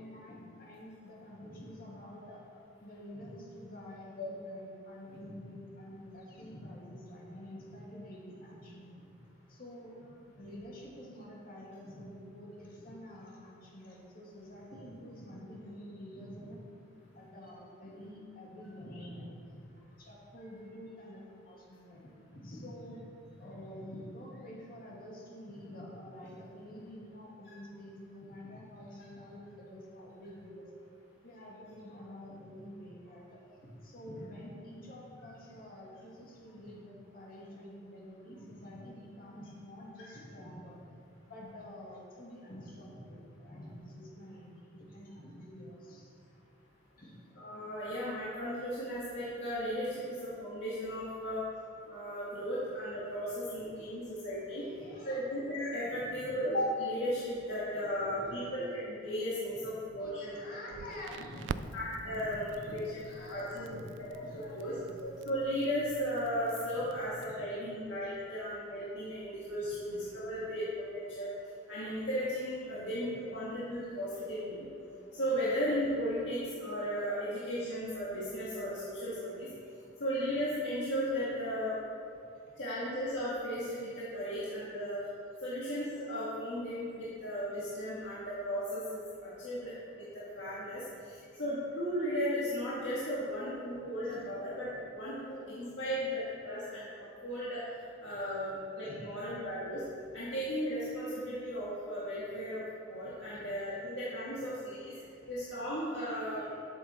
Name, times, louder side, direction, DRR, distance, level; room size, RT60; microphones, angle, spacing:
voice 1, 0.0-2.4 2.8-8.9 9.5-16.6 17.1-22.0 22.3-30.7 31.2-46.1 46.9-47.3 50.0-50.1 53.2-53.3 53.8-54.0 54.5-55.2 55.8-56.3 57.7-58.5 59.5-59.7 60.0-64.9 66.8-67.0 67.2-67.4 68.0-68.1 69.6-69.7 70.0-70.2 72.6-72.7 73.0-73.1 73.9-74.2 79.4-79.7 82.4-82.6 90.8-91.4 94.0-94.3 95.6-95.7 97.7-97.8 98.0-98.3 98.8-99.2 103.3-103.8 104.7-105.3 105.9-106.6, left 1 dB, 50° left, -4 dB, 2.3 m, -48 dB
voice 2, 47.4-51.4 51.9-54.6 55.1-60.4 60.7-60.9 61.7-63.0 63.3-64.1 64.3-64.7 65.0-71.3 71.7-74.7 75.2-79.5 80.0-81.8 82.6-85.0 85.4-89.7 90.1-96.9 97.2-97.6 98.0-99.8 100.1-102.6 102.9-104.9 105.3-106.4, equal, 70° left, -9 dB, 1.9 m, -35 dB
Crackle, 60.7-67.2, right 5 dB, 65° right, 0.3 m, -46 dB
11.5 x 7.6 x 4.3 m, 2.5 s
head